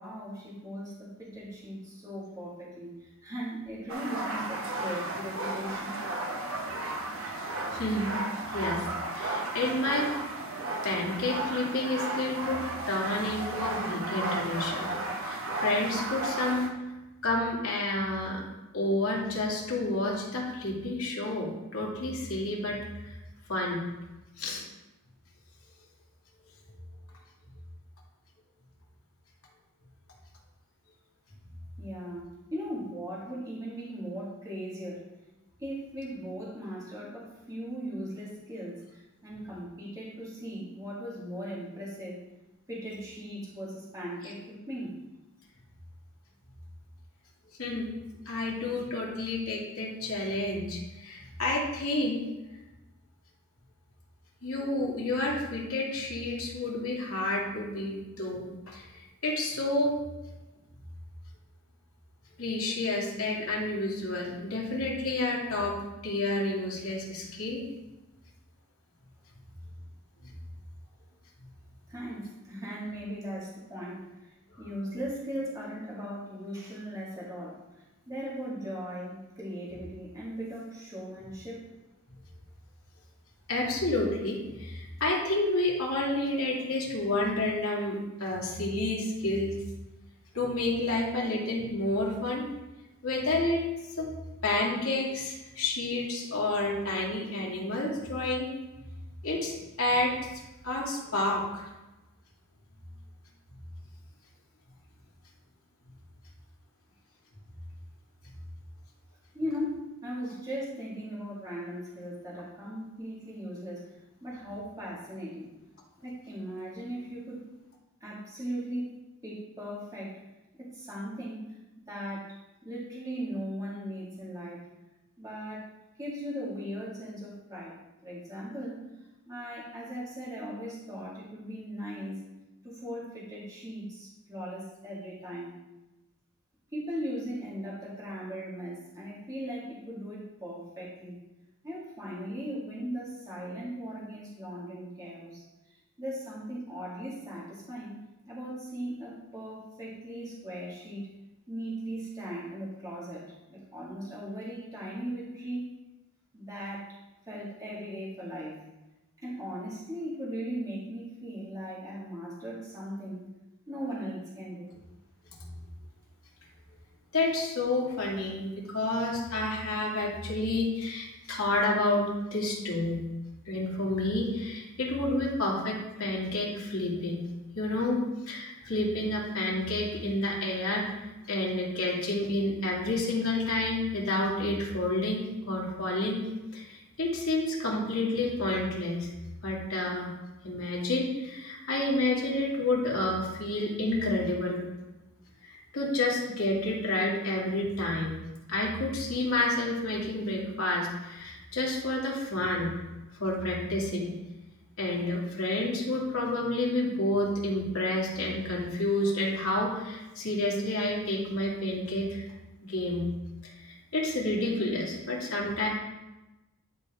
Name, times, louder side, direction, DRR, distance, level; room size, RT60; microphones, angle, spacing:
voice 1, 0.0-6.0 31.8-35.0 35.6-42.2 42.7-45.0 71.9-81.6 109.3-115.5 116.0-117.4 118.0-118.9 119.2-120.2 120.5-121.4 121.8-124.7 125.2-125.7 126.0-127.8 128.0-128.8 129.3-132.2 132.6-135.5 136.7-141.2 141.6-145.4 145.7-148.0 148.3-151.2 151.5-155.7 156.3-157.0 157.3-158.6 159.2-163.2 163.7-164.8, equal, 15° right, -6 dB, 1.9 m, -38 dB
sound 1, 3.9-16.7, right 2 dB, 65° right, 1.3 m, -34 dB
voice 2, 7.7-8.1 8.5-8.8 9.1-10.1 10.8-12.6 12.9-14.9 15.1-16.7 17.2-18.4 18.7-22.8 23.0-23.1 23.5-23.8 24.4-24.6 26.7-26.8 47.6-47.9 48.3-52.2 54.4-58.9 59.2-60.1 62.4-65.8 66.0-67.6 70.2-70.3 83.5-89.6 90.3-92.5 93.0-93.6 94.0-94.1 94.4-98.5 99.2-100.1 100.6-101.7 167.1-173.0 173.5-177.2 177.5-178.0 178.3-180.8 181.3-186.2 186.5-189.1 189.4-190.1 190.4-194.6 195.4-198.1 198.5-202.7 203.2-204.1 204.8-212.3 212.7-213.1 213.6-215.7, left 2 dB, 80° left, -3 dB, 2.4 m, -30 dB
11.5 x 5.0 x 3.5 m, 1.0 s
head